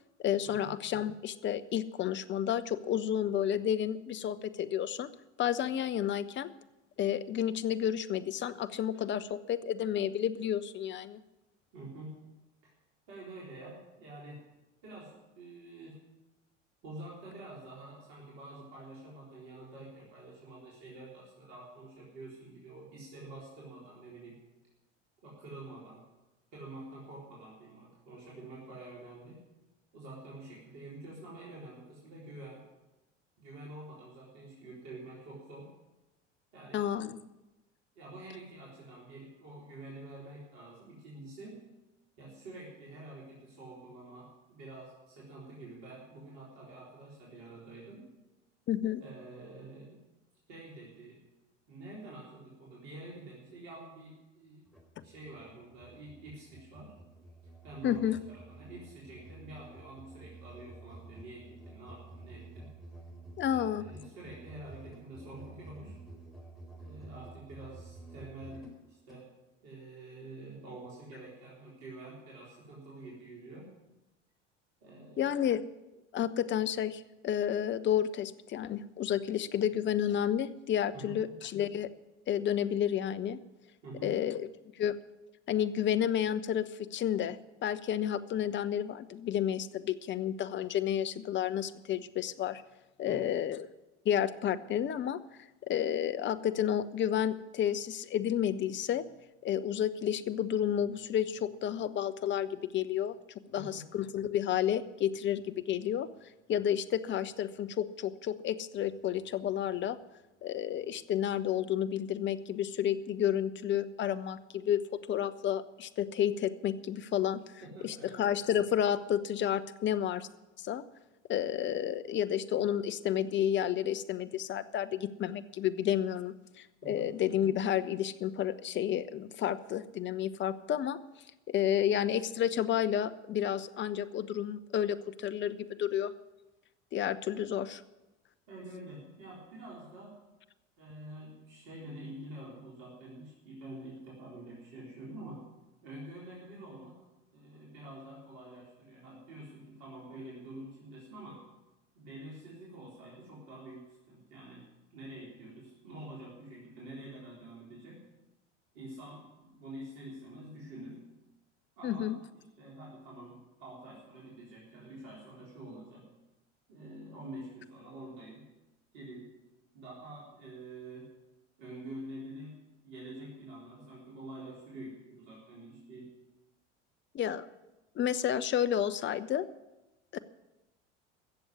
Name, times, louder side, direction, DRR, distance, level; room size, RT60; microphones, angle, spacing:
voice 1, 0.2-5.1 5.4-6.5 7.0-11.2 36.7-37.2 48.7-49.0 57.8-58.2 63.4-63.8 75.2-75.6 76.1-81.9 82.3-83.4 84.0-84.5 84.8-85.0 85.5-92.6 93.0-93.7 94.0-95.2 95.7-99.0 99.4-103.2 103.5-106.1 106.5-110.0 110.4-117.4 117.8-120.3 120.6-120.8 121.3-131.0 131.5-136.1 136.9-137.8 161.8-162.2 177.1-177.5 178.0-179.4 180.1-180.2, left 10 dB, 30° left, 12 dB, 0.8 m, -31 dB
voice 2, 11.7-12.2 12.6-12.7 13.1-14.5 14.8-16.1 16.8-24.4 25.2-26.1 26.5-29.4 29.9-32.7 33.4-35.7 36.5-37.1 38.0-41.6 42.2-48.1 49.0-50.0 50.5-51.2 51.7-54.6 55.0-57.0 57.6-62.7 63.4-66.0 66.8-69.3 69.6-73.7 74.8-75.3 80.9-81.2 83.8-84.2 93.0-93.4 103.5-103.8 117.6-118.2 126.8-127.1 138.5-140.2 140.8-145.5 145.8-147.1 147.3-151.5 151.9-158.0 158.7-161.0 161.8-162.2 162.6-166.1 166.7-168.5 168.9-169.3 169.7-171.1 171.6-176.1, right 1 dB, 60° right, -4 dB, 4.0 m, -47 dB
Musical instrument, 54.6-69.3, right 2 dB, ahead, 4.2 m, -51 dB
15.5 x 7.1 x 9.5 m, 1.0 s
figure-of-eight pair, 75°, 36 cm